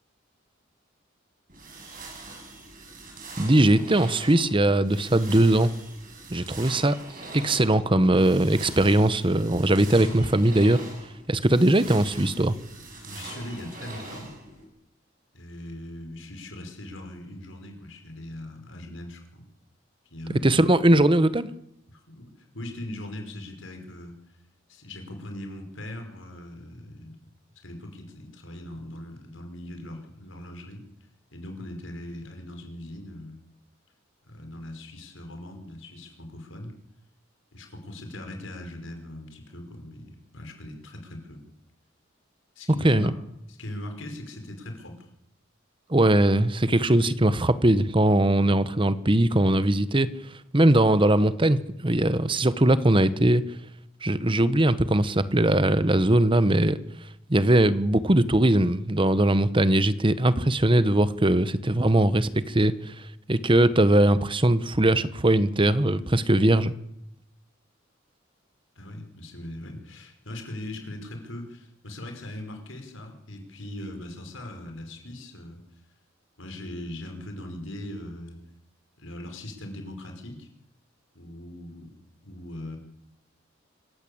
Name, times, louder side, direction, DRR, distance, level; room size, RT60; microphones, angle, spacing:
sound 1, 1.5-14.7, right 2 dB, 45° right, 7.2 m, -43 dB
voice 1, 3.4-5.7 6.3-7.0 7.3-10.8 11.3-12.6 20.3-21.5 42.8-43.1 45.9-50.1 50.5-53.4 54.0-56.8 57.3-62.9 63.3-66.7, right 1 dB, 25° right, 15 dB, 1.0 m, -20 dB
voice 2, 13.0-14.3 15.3-19.5 20.1-20.5 21.9-24.2 24.7-27.2 27.6-30.8 31.3-33.4 34.3-36.7 37.5-41.4 42.6-43.1 43.4-45.0 68.8-75.6 76.4-78.4 79.0-80.5 81.2-81.9 82.2-82.8, left 1 dB, 75° left, 4 dB, 5.4 m, -40 dB
25.5 x 15.0 x 8.6 m, 0.81 s
head